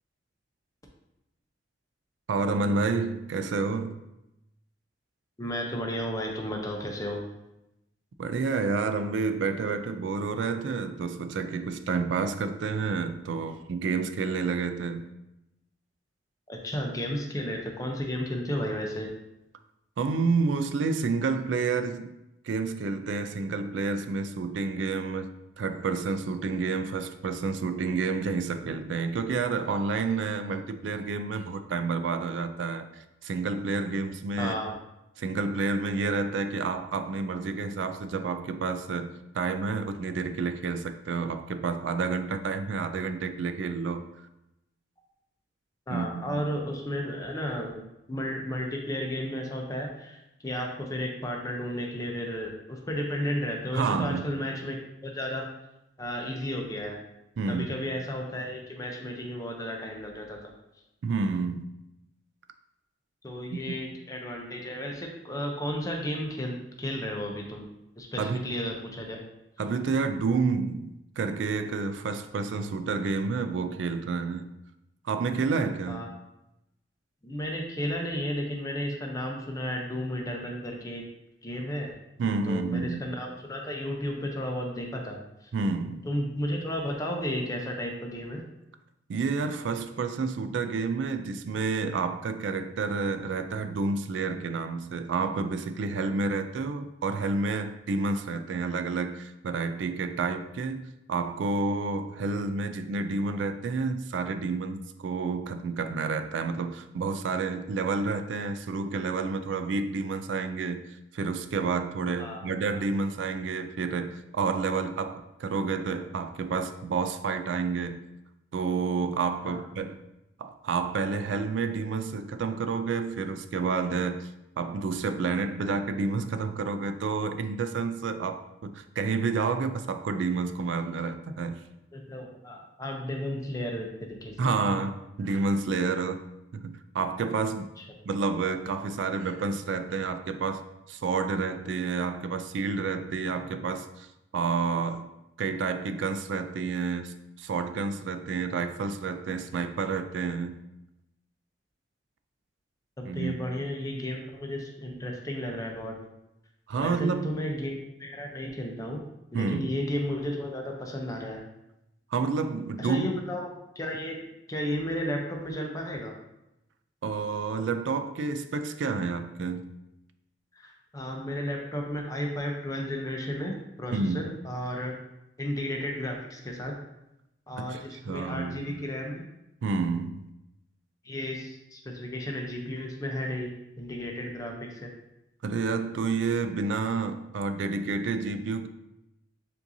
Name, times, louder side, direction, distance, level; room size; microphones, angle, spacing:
voice 1, 2.3-4.0 8.2-15.1 20.0-22.1 22.4-34.6 35.2-44.1 45.9-46.4 53.7-54.4 57.4-57.9 61.0-61.7 63.5-63.8 68.2-68.5 69.6-74.5 75.0-76.0 82.2-83.1 85.5-86.1 89.1-118.0 118.5-120.0 120.4-124.3 124.6-131.6 134.4-136.2 136.5-137.8 138.1-144.1 144.3-145.1 145.4-150.6 153.1-153.4 156.7-157.5 159.3-159.7 162.1-163.1 167.0-169.8 173.9-174.3 177.6-178.8 179.6-180.3 185.4-188.7, right 4 dB, 85° right, 0.3 m, -29 dB
voice 2, 5.4-7.2 16.5-19.1 34.4-34.7 45.9-55.5 56.0-57.0 57.5-60.4 63.2-67.6 68.0-69.2 75.9-76.1 77.2-81.0 81.4-81.9 82.4-85.2 85.4-85.5 86.0-88.4 112.2-112.5 119.4-119.6 131.9-134.3 137.8-137.9 153.0-155.9 156.8-159.0 159.3-161.4 162.8-166.1 170.5-174.9 175.4-176.8 177.5-179.2 181.0-184.9, equal, 20° left, 0.6 m, -33 dB
7.3 x 2.6 x 2.7 m
head